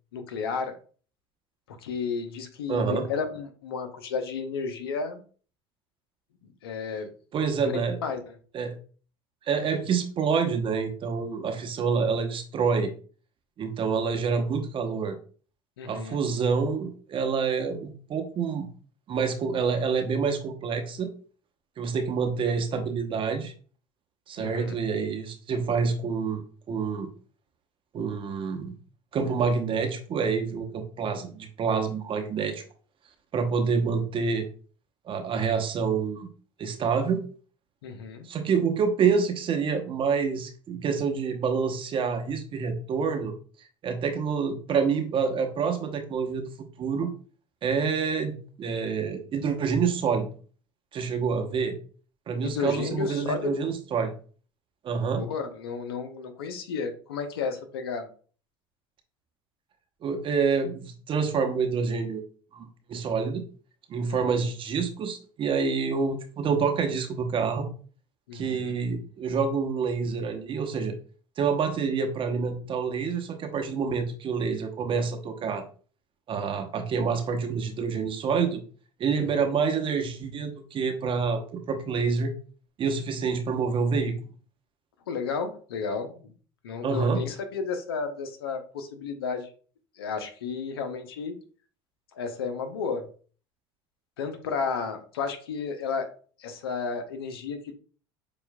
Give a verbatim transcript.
nuclear, porque diz que Aham. libera um uma quantidade de energia eh, Pois é, grande né. demais, né. É é é porque explode, né, então a fissão ela ela destrói, então ela gera muito calor. A Uhum. fusão, ela é um pouco mais com ela ela é bem mais complexa, porque você tem que manter a estabilidade, certo, e aí isso se faz com com com campo magnético, aí vira um campo plas de plasma magnético, pra poder manter a a reação estável. Uhum. Só que o que eu penso que seria mais questão de balancear risco e retorno, é tecno pra mim, a a próxima tecnologia do futuro é é hidrogênio sólido. Você chegou a ver? Pra mim os carros vão ser Hidrogênio movidos a hidrogênio sólido? sólido. Aham. Boa, não não não conhecia. Como é que é essa pegada? O eh, transforma o hidrogênio em sólido, em formas de discos, e aí o tipo, tem um toca-disco do carro, Uhum. que joga um laser ali, ou seja, tem uma bateria pra alimentar o laser, só que a partir do momento que o laser começa a tocar, a a queimar as partículas de hidrogênio sólido, ele libera Uhum. mais energia do que pra para o próprio laser, e o suficiente pra mover o veículo. Pô, legal, legal. Não não Aham. nem sabia dessa dessa possibilidade. Eh, acho que realmente essa é uma boa. Tanto pra tu acha que ela essa energia que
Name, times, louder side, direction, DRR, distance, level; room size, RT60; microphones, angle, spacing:
voice 1, 0.1-0.8 1.7-5.2 6.4-7.1 7.6-8.4 15.8-16.2 24.4-24.7 37.8-38.3 52.4-53.5 55.2-58.1 64.1-64.4 68.3-68.8 79.2-79.5 85.1-86.3 86.6-89.5 90.0-91.3 92.1-93.1 94.2-96.1 96.4-97.7, left 5 dB, 90° left, 8 dB, 0.6 m, -32 dB
voice 2, 2.7-3.1 7.3-8.0 8.5-8.8 9.5-12.9 13.6-15.2 15.9-18.7 19.1-21.1 21.8-23.5 24.3-27.1 27.9-28.8 29.1-32.6 33.3-34.5 35.1-36.3 36.6-37.2 38.2-43.3 43.8-46.5 46.8-47.1 47.6-50.3 50.9-51.8 52.3-54.1 54.8-55.2 60.0-62.2 62.5-63.4 63.9-67.7 68.3-70.9 71.4-75.6 76.3-78.6 79.0-82.3 82.8-84.1 86.8-87.2, right 5 dB, 45° right, 5 dB, 0.8 m, -27 dB
6.9 x 2.4 x 2.2 m, 0.41 s
hypercardioid pair, 80°, 12 cm